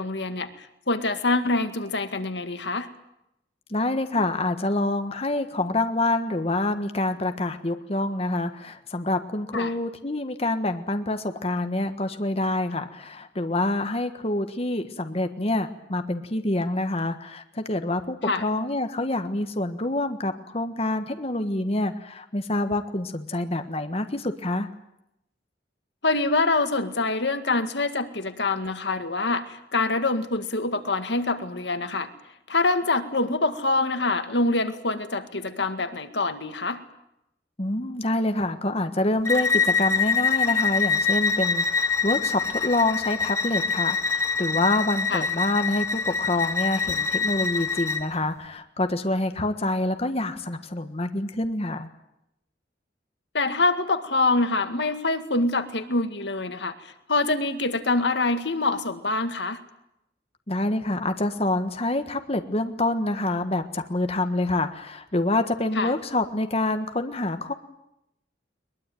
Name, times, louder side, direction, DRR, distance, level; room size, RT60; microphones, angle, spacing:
voice 1, 0.0-2.9 9.5-9.7 18.2-18.4 26.0-32.1 32.5-36.8 45.1-45.2 53.3-59.6 65.8-65.9, left 3 dB, 75° left, 9 dB, 1.9 m, -25 dB
voice 2, 3.7-24.7 37.6-51.9 60.5-67.5, left 2 dB, 35° left, 7 dB, 1.4 m, -26 dB
Bowed string instrument, 39.2-48.0, left 5 dB, 15° left, 1.7 m, -25 dB
22.0 x 21.5 x 9.2 m, 0.82 s
head